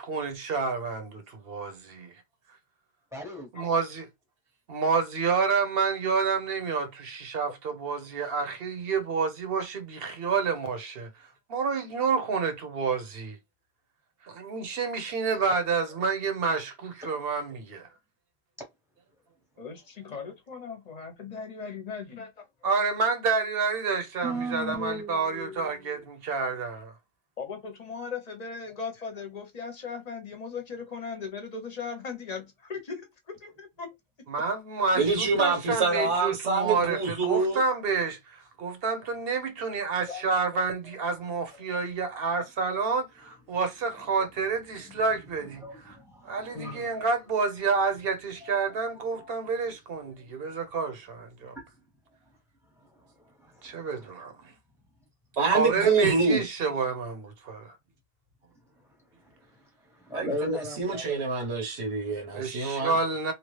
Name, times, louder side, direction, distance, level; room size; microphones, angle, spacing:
voice 1, 0.0-2.1 3.5-4.1 4.7-11.1 11.5-13.4 14.2-17.9 22.6-26.9 34.3-46.0 46.2-51.6 53.6-54.3 55.5-57.3 62.3-63.3, right 4 dB, 65° right, 1.0 m, -29 dB
voice 2, 3.1-3.5 17.0-17.2 18.6-18.7 24.2-26.0 44.8-45.0 45.4-47.0 48.4-48.6 49.1-49.3 50.1-50.3 51.5-51.7 52.8-54.1 59.2-61.2, equal, 5° right, 1.0 m, -38 dB
voice 3, 19.6-22.5 27.4-33.9 36.0-36.1 40.1-40.2 40.5-40.6 41.5-41.8 46.5-46.9, left 5 dB, 40° left, 0.8 m, -38 dB
voice 4, 34.9-37.6 55.4-56.4 60.1-63.0, right 4 dB, 85° right, 1.3 m, -26 dB
2.9 x 2.3 x 3.1 m
omnidirectional pair, 1.1 m